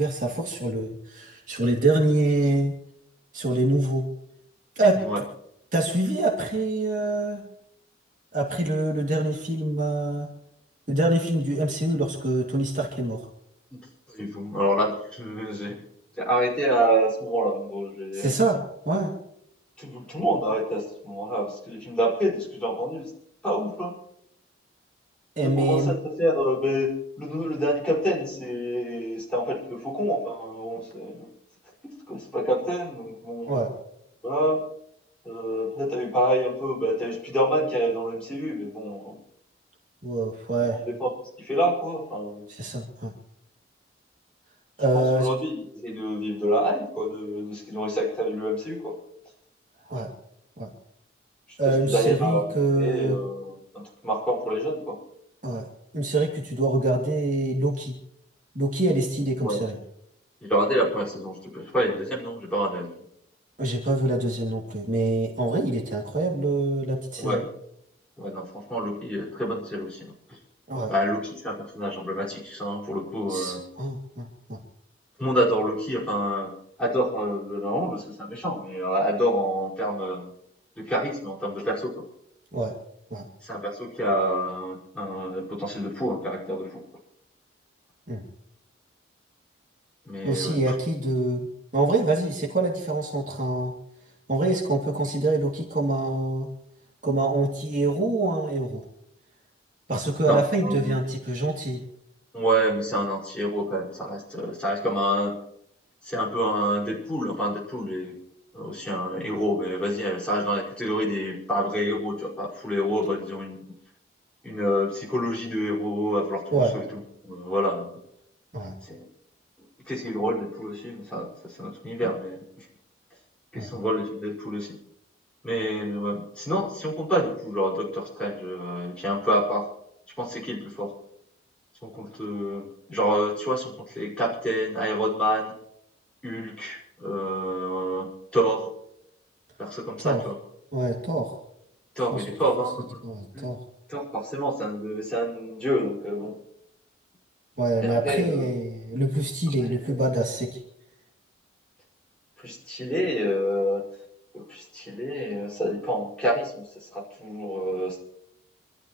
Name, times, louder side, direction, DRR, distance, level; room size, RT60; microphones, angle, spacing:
voice 1, 0.0-2.7 3.3-4.1 4.8-5.0 5.7-7.4 8.3-10.3 10.9-13.3 18.1-19.1 25.4-25.9 33.5-33.7 40.0-40.8 42.5-43.1 44.8-45.3 49.8-50.1 50.6-50.7 51.6-53.2 55.4-55.7 55.9-58.0 58.5-59.8 63.6-67.4 70.7-70.9 73.3-74.6 82.5-82.7 83.1-83.3 88.1-88.2 90.2-91.5 91.7-93.7 94.3-96.5 97.0-98.8 99.9-101.8 116.5-116.7 118.5-118.8 123.5-123.7 140.0-140.2 140.7-141.4 142.1-142.2 143.0-143.6 147.6-150.6, right 2 dB, 45° right, -1 dB, 2.7 m, -25 dB
voice 2, 13.7-15.8 16.1-18.4 19.8-23.1 23.4-24.0 25.4-31.3 31.8-33.6 34.2-34.6 35.2-39.2 40.9-41.1 41.4-42.5 44.9-49.0 51.5-52.5 52.7-55.0 59.4-59.6 60.4-63.0 67.2-67.5 68.2-70.4 70.9-73.7 75.2-80.3 80.8-82.0 83.4-86.9 90.1-90.7 100.3-101.0 102.3-105.4 106.0-108.2 108.5-113.6 114.4-116.9 117.3-118.0 118.8-119.1 119.9-122.7 123.5-124.8 125.4-129.7 130.2-130.9 131.8-135.6 136.2-138.7 139.6-140.4 142.0-143.0 143.3-143.5 143.9-146.3 147.8-148.5 149.8-150.0 152.4-153.9 154.3-158.0, equal, 5° left, -5 dB, 5.4 m, -27 dB
26.5 x 13.5 x 3.2 m, 0.75 s
head